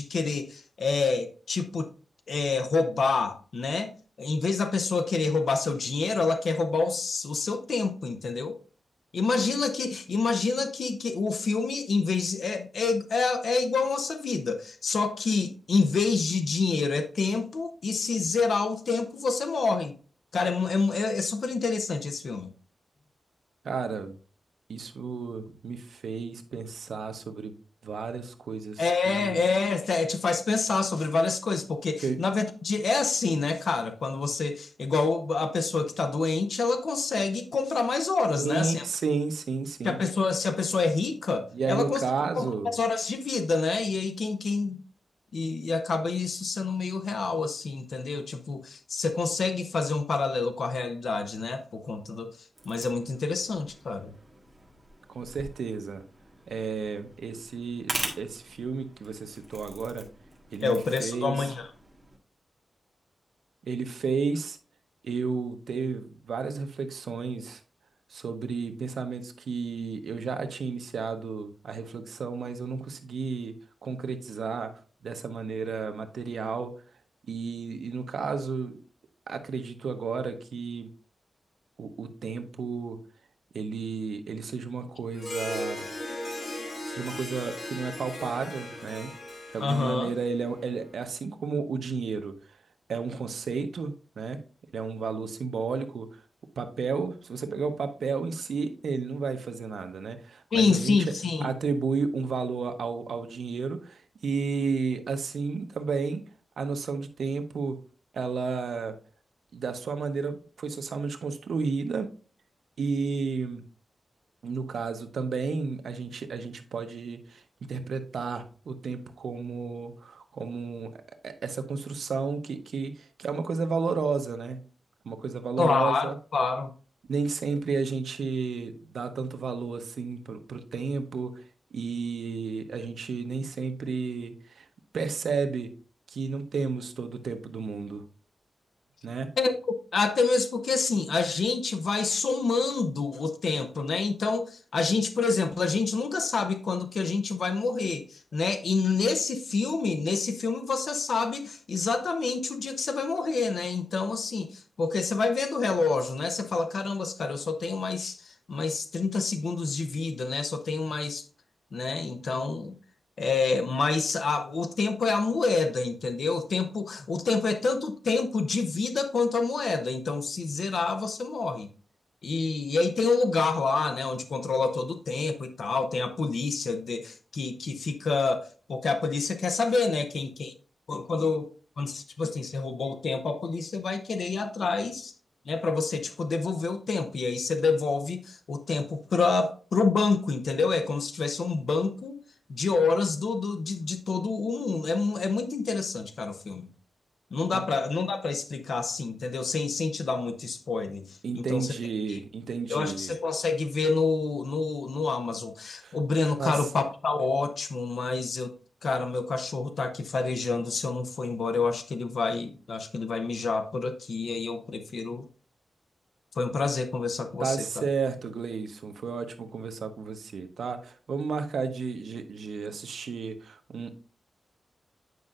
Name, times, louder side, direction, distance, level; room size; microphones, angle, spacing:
voice 1, 0.0-1.9 2.3-3.9 4.2-8.6 9.1-19.9 20.3-22.5 28.8-38.8 39.8-42.0 42.3-44.8 45.3-52.3 52.6-54.1 60.6-61.7 89.6-90.1 100.5-101.5 125.6-126.7 139.4-139.5 139.9-161.2 161.7-162.8 163.2-171.7 172.2-180.5 180.9-181.5 181.8-185.1 185.5-192.2 192.5-196.7 197.3-201.7 202.1-202.2 202.7-208.5 208.8-215.3 216.4-217.6, left 4 dB, 70° left, 0.7 m, -28 dB
voice 2, 23.6-24.1 24.7-27.6 27.8-29.4 32.0-32.2 38.3-40.0 41.5-42.7 55.1-56.0 56.5-60.1 60.5-61.4 63.6-64.6 65.0-67.6 68.1-73.5 73.8-74.7 75.0-76.8 77.3-78.8 79.3-80.9 81.8-83.0 83.5-85.9 86.8-89.1 89.5-92.3 92.9-94.4 94.7-96.1 96.6-101.0 101.4-106.3 106.6-107.8 108.1-109.0 109.5-112.1 112.8-113.6 114.4-117.4 117.7-124.6 125.0-126.2 127.1-131.4 131.7-134.7 134.9-135.7 136.1-138.0 139.0-139.3 197.5-197.6 201.2-203.1 205.8-206.0 206.4-206.6 217.4-223.9, right 5 dB, 85° right, 0.9 m, -32 dB
sound 1, 52.6-62.2, right 2 dB, 15° right, 1.6 m, -42 dB
Harp, 85.1-90.9, left 1 dB, 45° left, 1.4 m, -38 dB
9.4 x 5.4 x 2.5 m
wide cardioid pair, 145°, 0 cm